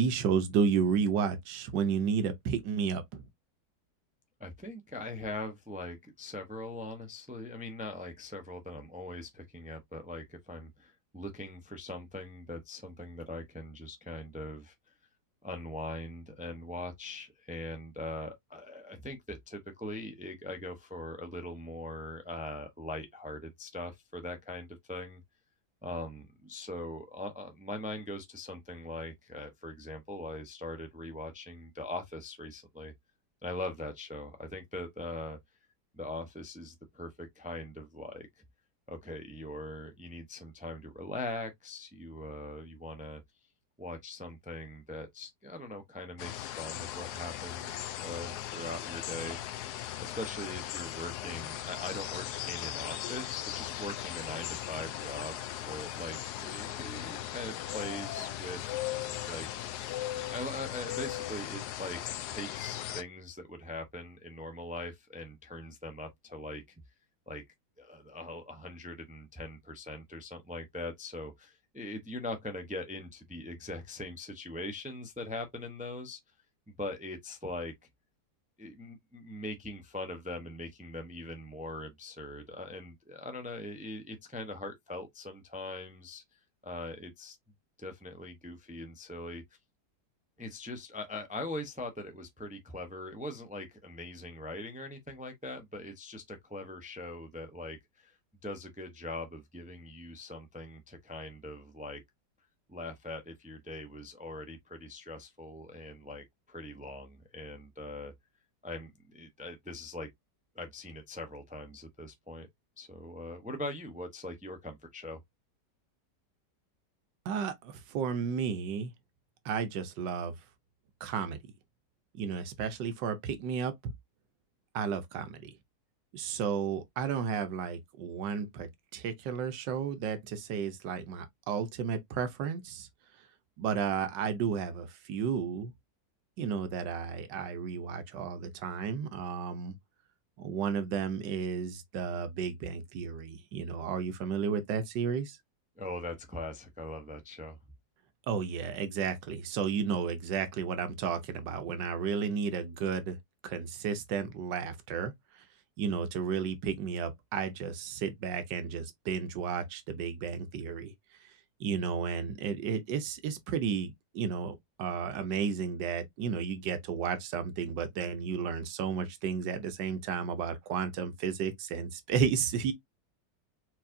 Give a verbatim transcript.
shows do you rewatch when you need a pick-me-up? I think I have like several, honestly. I mean, not like several that I'm always picking up, but like if I'm looking for something that's something that I can just kind of unwind and watch. And uh, I, I think that typically it, I go for a little more uh, light-hearted stuff for that kind of thing. Um, so uh, uh, my mind goes to something like, uh, for example, I started rewatching The Office recently. And I love that show. I think that uh, The Office is the perfect kind of like, okay, you're you need some time to relax. You uh, you want to watch something that's, I don't know, kind of makes fun of what happens uh, throughout your day. Especially if you're working. I, I don't work in an office, but just working a nine to five job. So like it, it kind of plays with like. I, I, basically, it like takes things that would happen in normal life and turns them up to like like a uh, hundred and ten percent or something like that. So it, you're not going to get into the exact same situations that happen in those, but it's like it, making fun of them and making them even more absurd. Uh, and I don't know, it, it's kind of heartfelt sometimes. Uh, it's definitely goofy and silly. It's just, I, I always thought that it was pretty clever. It wasn't like amazing writing or anything like that, but it's just a clever show that like does a good job of giving you something to kind of like laugh at if your day was already pretty stressful and like pretty long. And uh, I'm, it, I, this is like, I've seen it several times at this point. So uh, what about you? What's like your comfort show? Uh, for me, I just love comedy, you know, especially for a pick-me-up. I love comedy. So I don't have like one particular show that to say is like my ultimate preference, but uh, I do have a few, you know, that I, I rewatch all the time. Um, one of them is The Big Bang Theory. You know, are you familiar with that series? Oh, that's classic. I love that show. Oh, yeah, exactly. So you know exactly what I'm talking about. When I really need a good, consistent laughter, you know, to really pick me up, I just sit back and just binge watch The Big Bang Theory, you know, and it, it it's it's pretty, you know, uh, amazing that, you know, you get to watch something, but then you learn so much things at the same time about quantum physics and space.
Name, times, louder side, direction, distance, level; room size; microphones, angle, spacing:
voice 1, 0.0-3.2 117.2-118.9 119.4-120.3 121.0-121.4 122.2-123.9 124.7-125.5 126.1-132.9 133.6-135.7 136.4-139.7 140.4-145.4 148.3-153.2 153.4-155.4 155.8-160.9 161.2-161.3 161.6-172.7, right 6 dB, 90° right, 1.4 m, -32 dB
voice 2, 4.4-14.7 15.4-25.2 25.8-32.9 33.4-35.4 35.9-38.3 38.9-43.2 43.8-49.6 50.0-59.5 60.2-66.6 67.3-67.4 67.8-76.2 76.8-77.7 78.6-86.2 86.6-87.4 87.8-89.4 90.4-98.1 98.4-102.0 102.7-108.1 108.6-110.1 110.5-112.5 112.8-115.2 145.8-147.6, left 1 dB, 10° right, 0.4 m, -41 dB
sound 1, 46.2-63.0, left 12 dB, 75° left, 1.1 m, -38 dB
4.6 x 4.1 x 2.6 m
omnidirectional pair, 1.9 m